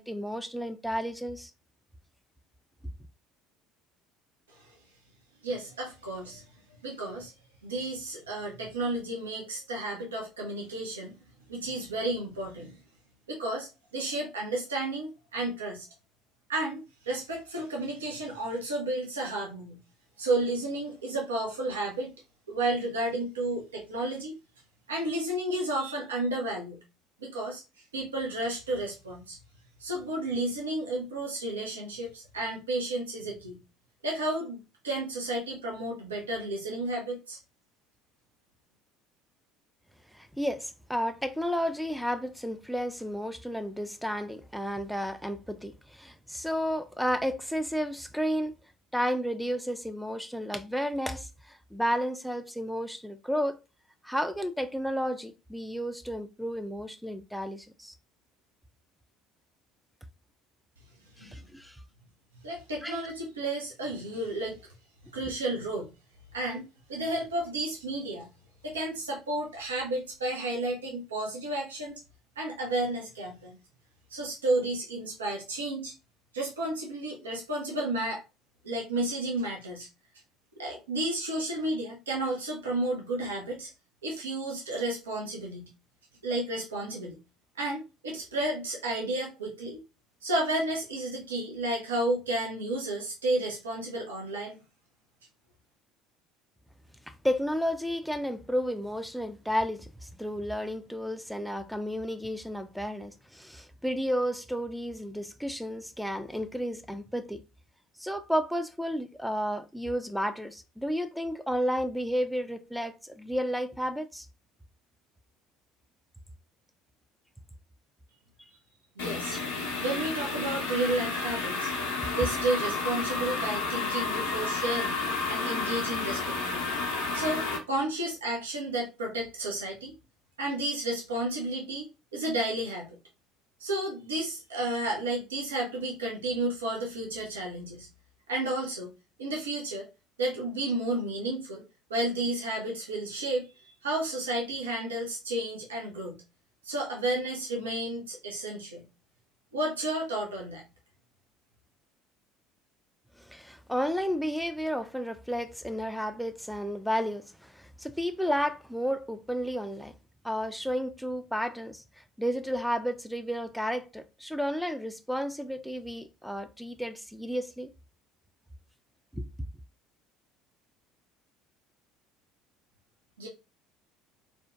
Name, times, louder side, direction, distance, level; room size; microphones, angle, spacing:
voice 1, 0.0-1.5 40.1-48.5 48.9-53.6 54.0-57.9 61.2-61.8 62.8-63.0 97.1-107.4 108.0-114.3 118.4-118.5 119.3-119.5 122.0-122.2 153.3-159.9 160.2-167.7 169.1-169.3, equal, ahead, 0.3 m, -32 dB
voice 2, 5.4-6.4 6.8-7.3 7.6-11.1 11.5-12.8 13.3-15.8 16.5-19.8 20.2-22.1 22.5-24.4 24.9-26.8 27.2-27.6 27.9-29.4 29.8-33.6 34.0-37.4 61.2-61.3 62.4-64.6 65.1-65.9 66.3-68.3 68.6-71.9 72.4-73.6 74.1-75.9 76.3-78.2 78.6-79.9 80.6-83.7 84.0-85.7 86.2-87.2 87.6-89.8 90.2-94.6 119.0-119.4 119.8-121.7 122.1-126.6 127.1-129.9 130.4-133.0 133.6-137.9 138.3-138.9 139.2-139.9 140.2-141.6 141.9-146.2 146.6-148.9 149.5-150.6 173.2-173.3, right 1 dB, 85° right, 0.5 m, -32 dB
sound 1, 119.0-127.6, left 3 dB, 75° left, 0.6 m, -31 dB
2.6 x 2.1 x 2.3 m
hypercardioid pair, 65°, 0 cm